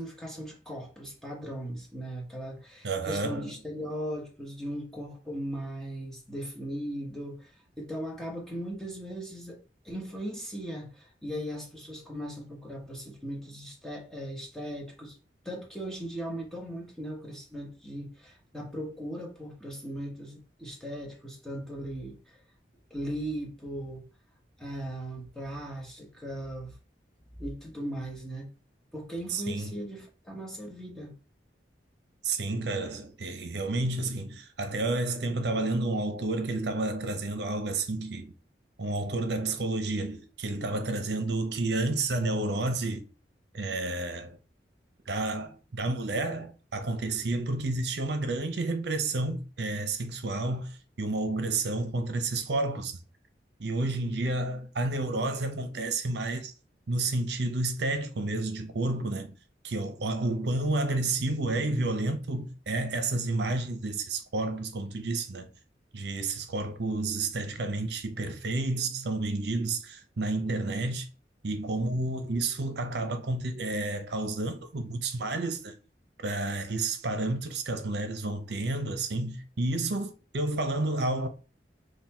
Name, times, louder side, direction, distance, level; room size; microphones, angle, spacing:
voice 1, 0.0-9.6 9.8-15.2 15.4-22.4 22.9-24.1 24.6-26.7 27.4-28.5 28.9-31.1, equal, 5° left, 1.0 m, -38 dB
voice 2, 2.8-3.5 29.3-29.8 32.2-38.3 38.8-43.0 43.5-44.4 45.1-53.0 53.6-56.5 56.9-59.3 59.6-65.5 65.9-71.1 71.4-75.7 76.2-81.3, right 2 dB, 70° right, 0.7 m, -30 dB
3.9 x 2.6 x 4.2 m
head